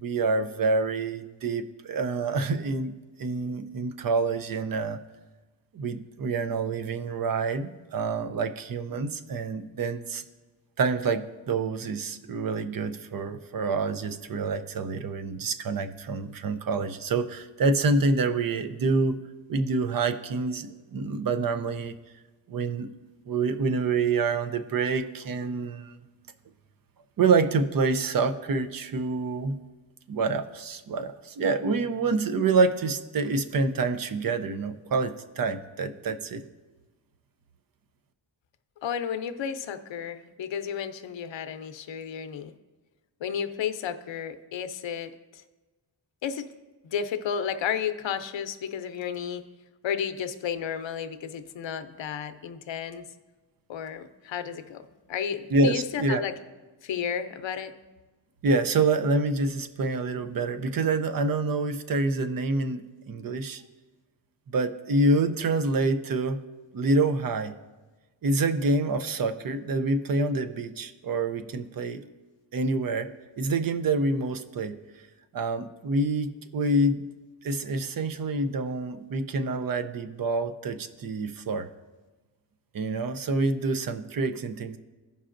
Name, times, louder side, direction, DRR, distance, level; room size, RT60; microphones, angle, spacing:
voice 1, 0.0-2.9 3.2-5.0 5.7-10.2 10.8-19.2 19.5-21.9 22.5-22.9 23.3-25.9 27.2-29.5 30.1-36.4 55.5-56.2 58.4-63.6 64.5-66.4 66.7-67.5 68.2-72.0 72.5-73.1 73.4-74.8 75.3-77.0 77.4-81.7 82.7-84.8, right 3 dB, 50° right, 9 dB, 0.6 m, -27 dB
voice 2, 38.8-42.5 43.2-45.4 46.2-46.5 46.8-49.4 49.8-53.0 53.7-56.3 56.8-57.7, left 8 dB, 75° left, 9 dB, 0.6 m, -32 dB
16.0 x 5.5 x 2.5 m, 1.2 s
wide cardioid pair, 125°, 45 cm